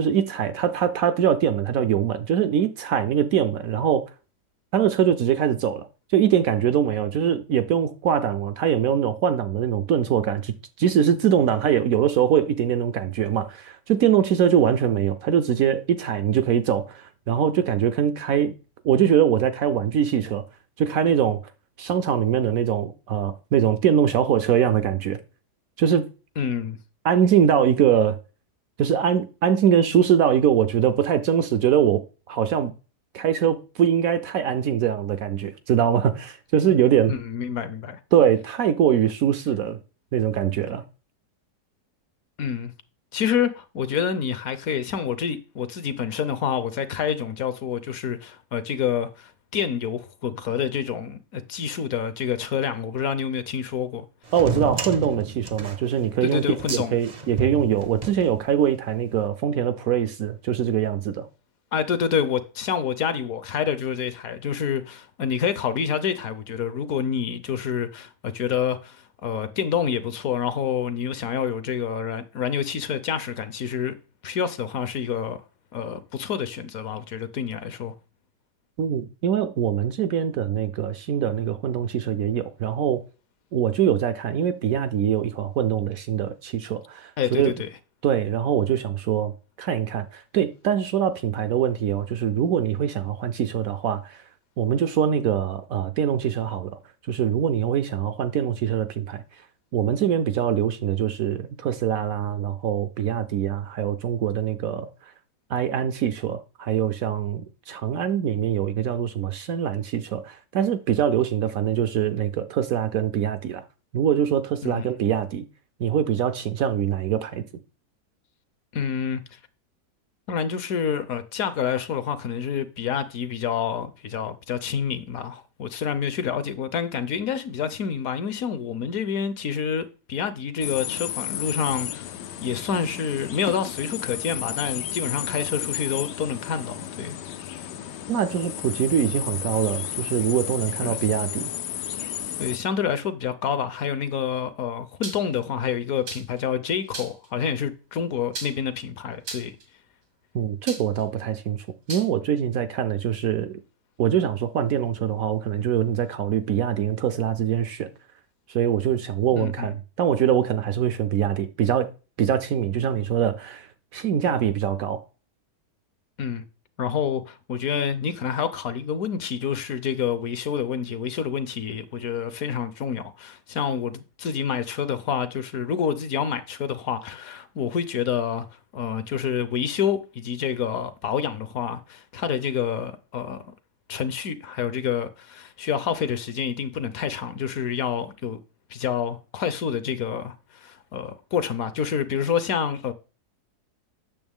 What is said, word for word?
就是一踩它它它不叫电门，它叫油门，就是你一踩那个电门，然后它那个车就直接开始走了，就一点感觉都没有，就是也不用挂档哦，它也没有那种换挡的那种顿挫感，就即使是自动挡，它也有的时候会有一点点那种感觉嘛，就电动汽车就完全没有，它就直接一踩你就可以走，然后就感觉跟开，我就觉得我在开玩具汽车，就开那种商场里面的那种呃那种电动小火车一样的感觉，就是嗯安静到一个。就是安安静跟舒适到一个我觉得不太真实，觉得我好像开车不应该太安静这样的感觉，知道吗？就是有点，嗯，明白明白，对，太过于舒适的那种感觉了。嗯，其实我觉得你还可以，像我自己我自己本身的话，我在开一种叫做就是呃这个电油混合的这种呃技术的这个车辆，我不知道你有没有听说过。哦，我知道混动的汽车嘛，就是你可以用电，也可以也可以用油。我之前有开过一台那个丰田的普锐斯，就是这个样子的。哎，对对对，我像我家里我开的就是这一台，就是呃，你可以考虑一下这台。我觉得如果你就是呃觉得呃电动也不错，然后你又想要有这个燃燃油汽车的驾驶感，其实 Prius 的话是一个呃不错的选择吧，我觉得对你来说。嗯，因为我们这边的那个新的那个混动汽车也有，然后我就有在看，因为比亚迪也有一款混动的新的汽车，哎，所以对对对，对，然后我就想说看一看，对，但是说到品牌的问题哦，就是如果你会想要换汽车的话，我们就说那个呃电动汽车好了，就是如果你会想要换电动汽车的品牌，我们这边比较流行的就是特斯拉啦，然后比亚迪啊，还有中国的那个埃安汽车，还有像长安里面有一个叫做什么深蓝汽车，但是比较流行的反正就是那个特斯拉跟比亚迪啦。如果就说特斯拉跟比亚迪，你会比较倾向于哪一个牌子？嗯，当然就是呃价格来说的话，可能是比亚迪比较比较比较亲民吧。我虽然没有去了解过，但感觉应该是比较亲民吧。因为像我们这边，其实比亚迪这个车款路上也算是没有到随处可见吧，但基本上开车出去都都能看到。对，那就是普及率已经很高了，就是如果都能看到比亚迪。对，相对来说比较高吧。还有那个呃混动的话，还有一个品牌叫 Jayco，好像也是中国那边的品牌。对，嗯，这个我倒不太清楚，因为我最近在看的就是，我就想说换电动车的话，我可能就有点在考虑比亚迪跟特斯拉之间选，所以我就想问问看，但我觉得我可能还是会选比亚迪，比较比较亲民，就像你说的，性价比比较高。嗯，然后我觉得你可能还要考虑一个问题，就是这个维修的问题。维修的问题，我觉得非常重要。像我自己买车的话，就是如果我自己要买车的话，我会觉得，呃，就是维修以及这个保养的话，它的这个呃程序，还有这个需要耗费的时间一定不能太长，就是要有比较快速的这个呃过程吧。就是比如说像呃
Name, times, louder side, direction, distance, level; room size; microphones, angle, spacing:
voice 1, 0.0-4.0 4.7-5.9 6.1-18.5 18.8-20.4 20.8-21.4 21.8-25.2 25.8-26.1 27.0-28.2 28.8-32.0 32.3-32.7 33.1-37.1 38.1-39.8 40.1-40.8 54.3-56.4 56.7-61.3 78.8-83.0 83.5-87.5 88.0-89.3 89.6-94.2 94.6-96.7 97.1-99.2 99.7-104.9 105.5-113.6 113.9-115.4 115.8-117.4 138.1-141.5 150.3-151.6 151.9-153.6 154.0-157.9 158.5-161.9 162.2-163.7 163.9-165.0, right 9 dB, 70° right, 0.9 m, -23 dB
voice 2, 26.4-26.8 37.1-38.0 42.4-42.7 43.1-54.0 56.2-57.0 61.7-73.9 74.2-75.4 75.7-77.9 87.2-87.7 114.6-114.9 118.7-119.4 120.3-132.1 132.4-137.1 137.5-137.6 140.8-141.0 142.4-149.5 159.4-159.7 166.2-166.4 166.8-178.5 178.7-183.4 183.9-188.4 188.7-192.9, left 8 dB, 65° left, 1.0 m, -28 dB
sound 1, 54.3-58.8, right 4 dB, 45° right, 0.6 m, -32 dB
sound 2, 130.6-142.6, left 11 dB, 85° left, 1.2 m, -33 dB
sound 3, 145.0-145.4 146.1-146.4 146.9-147.3 148.3-148.8 149.2-149.6 150.7-151.0 151.9-152.1, right 3 dB, 85° right, 2.7 m, -35 dB
8.7 x 6.6 x 3.5 m
omnidirectional pair, 1.8 m